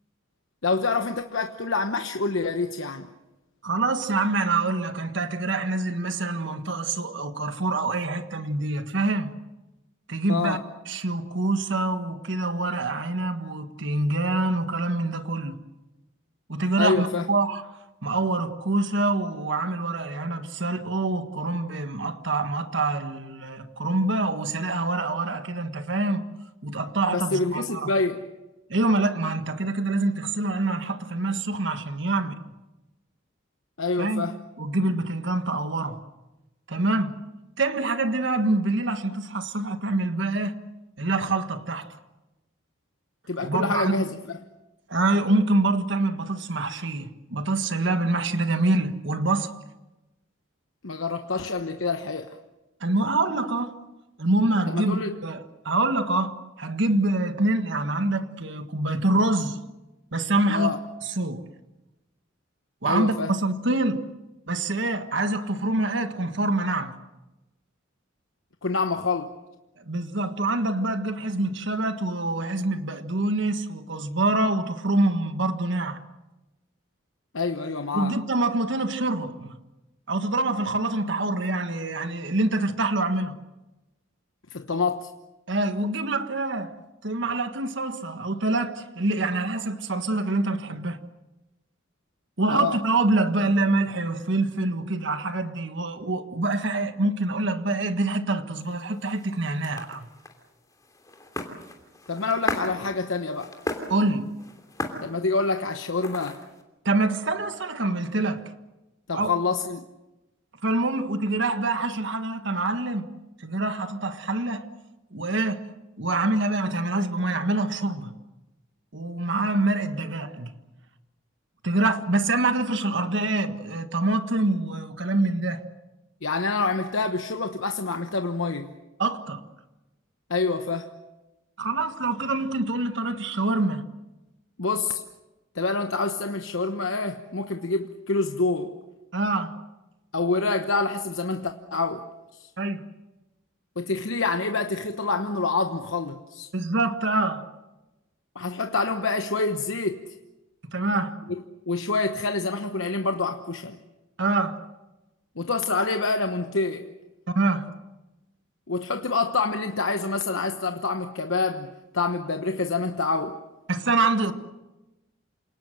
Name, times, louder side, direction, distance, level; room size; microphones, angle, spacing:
voice 1, 0.6-3.1 10.3-10.6 16.8-17.3 27.1-28.2 33.8-34.4 43.3-44.4 50.8-52.4 54.7-55.1 60.5-60.8 62.8-63.3 68.6-69.3 77.3-78.2 84.5-85.1 92.5-92.8 102.1-103.5 105.0-106.4 109.1-109.8 126.2-128.7 130.3-130.9 134.6-135.0 135.5-138.7 140.1-142.1 142.4-142.5 143.8-146.5 148.3-150.2 151.3-153.8 155.4-156.9 158.7-163.4, left 3 dB, 70° left, 1.1 m, -27 dB
voice 2, 3.6-9.3 10.1-10.6 10.9-15.6 16.5-17.6 18.0-26.2 26.6-27.9 28.7-32.4 34.0-34.2 34.6-36.0 36.7-37.2 37.6-40.5 41.0-41.9 43.4-44.0 44.9-49.5 52.8-53.7 54.2-56.3 56.6-59.6 60.1-60.7 61.2-61.4 62.8-64.0 64.5-66.9 69.9-76.0 77.9-79.6 80.1-83.4 85.5-86.7 87.0-91.0 92.4-100.1 103.9-104.3 106.8-108.5 109.1-109.3 110.6-113.1 113.4-114.6 115.1-115.6 116.0-118.1 118.9-120.5 121.6-125.6 129.0-129.4 131.6-133.8 139.1-139.6 142.6-142.9 146.5-147.4 150.7-151.2 154.2-154.6 157.3-157.7 163.7-164.3, right 2 dB, 60° right, 1.6 m, -25 dB
sound 1, 98.5-106.6, left 2 dB, 15° left, 3.0 m, -37 dB
28.5 x 18.5 x 7.7 m
head